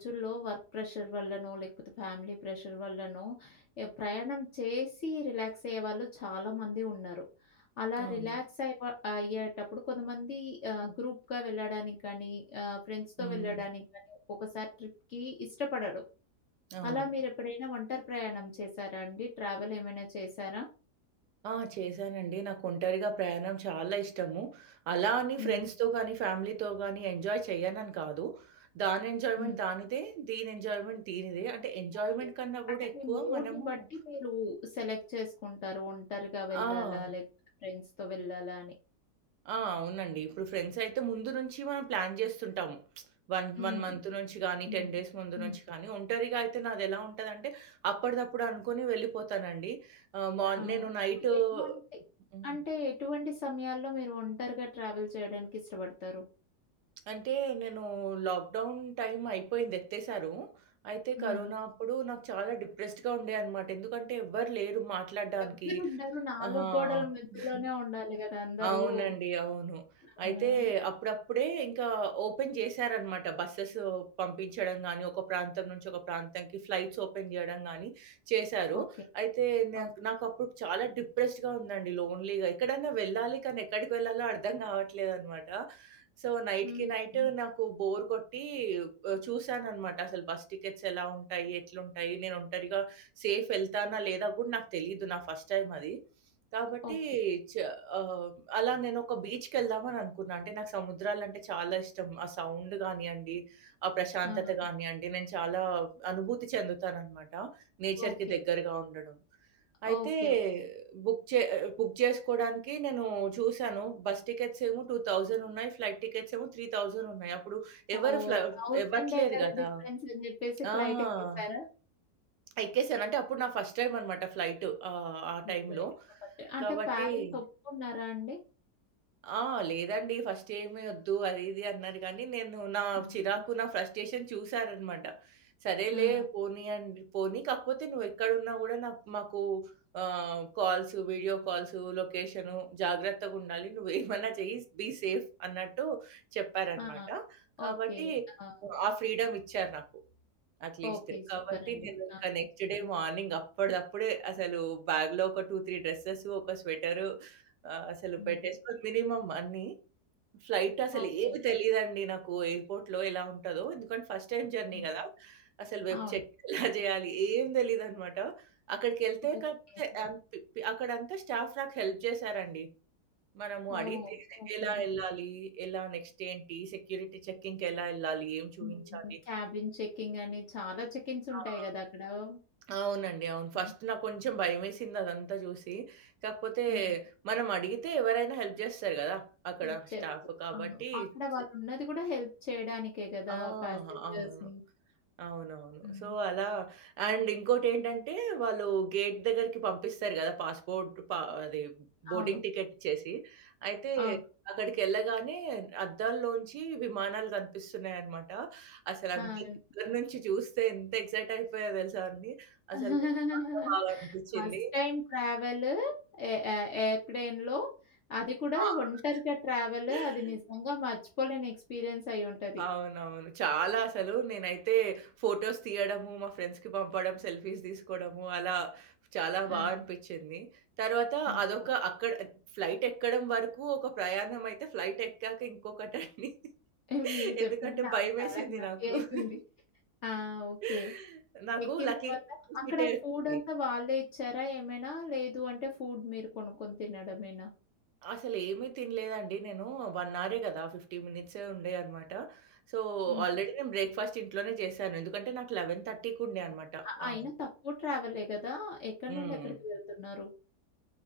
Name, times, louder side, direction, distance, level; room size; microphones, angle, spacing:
voice 1, 0.0-1.7 2.0-16.0 16.8-20.7 25.4-25.6 29.4-29.6 32.2-32.3 32.9-37.2 37.6-38.7 43.6-44.0 44.7-44.9 45.4-45.6 50.4-50.9 51.3-51.8 52.4-56.2 61.2-61.5 65.6-69.1 70.2-70.7 78.7-78.8 79.7-79.9 86.6-87.3 96.8-97.0 104.2-104.5 108.0-108.4 109.8-110.3 117.9-121.7 125.4-125.9 126.4-128.4 133.0-133.3 135.9-136.2 146.8-147.1 147.6-148.1 148.4-148.6 150.8-151.2 151.6-152.2 158.2-158.4 160.9-161.3 164.7-164.9 165.9-166.2 169.3-169.4 173.7-174.8 178.6-182.4 183.6-183.7 186.7-186.8 189.6-190.0 190.5-194.6 195.8-196.2 202.1-202.4 204.0-204.2 209.2-209.6 212.7-217.7 218.1-222.6 229.5-229.7 231.3-231.7 236.9-239.4 240.0-240.9 241.6-242.2 242.5-247.5 253.1-253.3 256.8-260.3, left 3 dB, 65° left, 0.7 m, -36 dB
voice 2, 8.0-8.3 13.2-13.6 16.7-17.0 21.4-28.5 28.7-33.9 36.5-37.1 39.5-42.8 43.3-51.8 52.3-52.6 57.1-60.5 60.8-65.8 66.4-67.0 67.3-67.7 68.6-69.8 70.2-78.9 79.1-96.0 96.5-107.5 107.8-109.2 109.8-119.8 120.6-121.4 122.6-126.0 126.6-127.4 129.2-135.2 135.6-147.2 147.6-148.2 148.6-150.0 150.6-159.8 160.4-168.4 168.7-172.7 173.3-179.2 181.3-181.7 182.7-191.1 193.3-194.5 195.2-201.8 202.0-204.2 204.5-209.4 209.8-213.0 213.5-214.7 218.5-218.9 219.9-220.3 222.6-230.5 230.8-236.4 237.0-239.2 240.6-242.2 242.5-243.0 243.3-243.4 248.0-252.4 252.7-257.2 259.1-259.5, right 8 dB, 85° right, 1.2 m, -34 dB
3.4 x 2.2 x 3.5 m
omnidirectional pair, 1.8 m